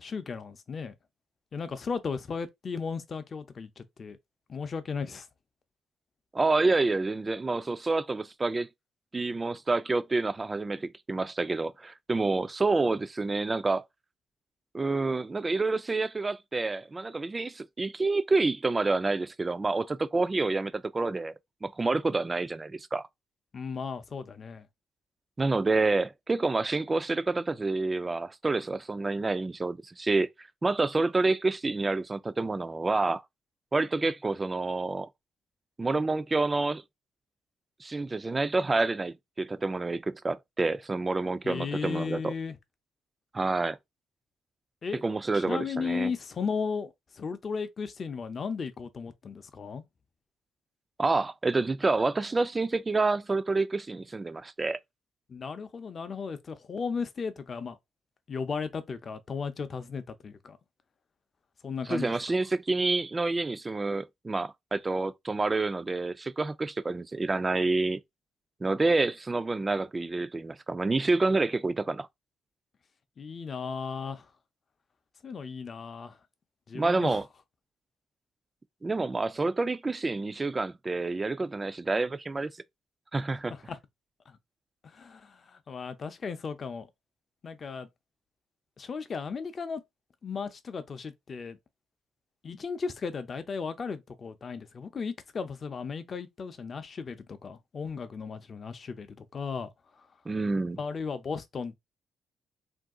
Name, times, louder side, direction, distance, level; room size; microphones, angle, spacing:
voice 1, 0.0-1.0 1.5-4.2 4.5-5.3 23.5-24.7 41.4-42.6 44.8-45.0 45.3-49.8 55.3-57.8 58.3-60.6 61.6-62.4 73.2-74.3 75.2-76.2 76.7-77.2 83.5-83.8 84.3-84.4 84.8-86.9 87.4-87.9 88.8-89.8 90.2-91.6 92.4-99.7 100.8-101.8, left 5 dB, 45° left, 0.6 m, -35 dB
voice 2, 6.3-8.7 9.1-13.8 14.7-21.3 21.6-23.1 25.4-33.2 33.7-35.1 35.8-36.8 37.8-42.3 43.3-43.8 45.0-46.1 51.0-54.8 61.9-68.0 68.6-72.1 76.7-77.2 78.8-82.5 83.1-83.5 100.3-100.8, right 3 dB, 25° right, 0.3 m, -28 dB
2.6 x 2.3 x 3.6 m
cardioid pair, 90°, 0 cm